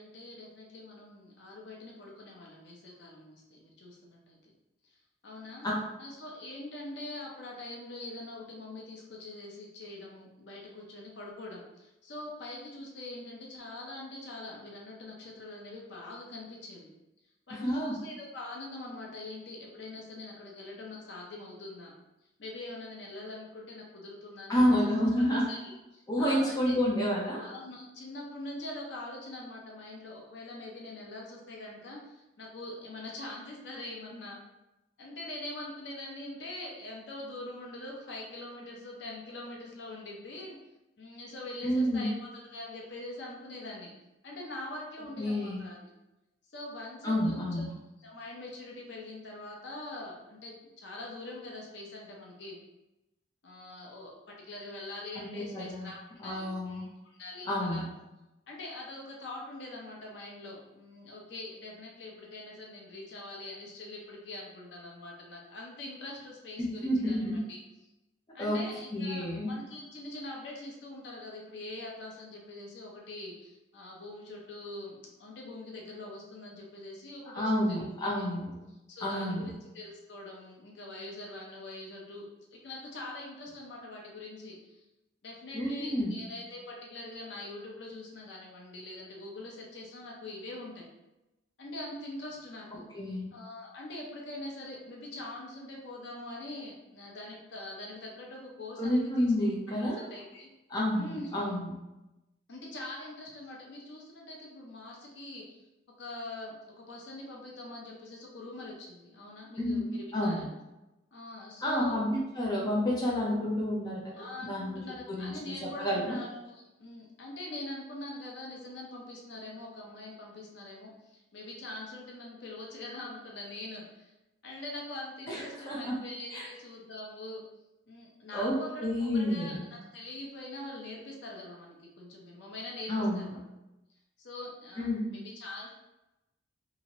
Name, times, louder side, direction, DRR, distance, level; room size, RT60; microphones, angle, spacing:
voice 1, 0.0-4.5 5.2-5.7 6.0-16.9 17.5-21.9 22.4-26.8 27.4-34.4 35.0-40.6 41.0-43.9 44.2-45.8 46.5-52.6 53.4-57.8 58.5-67.6 68.3-78.3 78.9-82.3 82.5-84.8 85.2-90.9 91.6-92.8 93.3-99.3 99.8-100.5 100.9-101.5 102.5-105.6 106.0-110.5 111.1-112.0 114.1-124.1 124.4-127.4 127.9-128.9 129.1-129.6 129.9-133.4 134.2-135.7, left 2 dB, 65° left, -2 dB, 0.7 m, -43 dB
voice 2, 17.5-18.0 24.5-25.5 26.1-27.4 41.6-42.1 45.2-45.7 47.0-47.7 55.2-55.9 56.2-56.8 57.5-57.9 66.6-67.4 68.4-68.6 68.9-69.5 77.3-78.5 79.0-79.5 85.5-86.2 92.9-93.3 98.8-100.0 100.7-101.7 109.6-110.4 111.6-112.1 112.4-116.2 125.3-125.9 126.3-126.4 128.3-128.5 128.8-129.6 132.9-133.3 134.8-135.1, equal, 20° left, -5 dB, 0.6 m, -30 dB
2.8 x 2.6 x 2.9 m, 0.97 s
head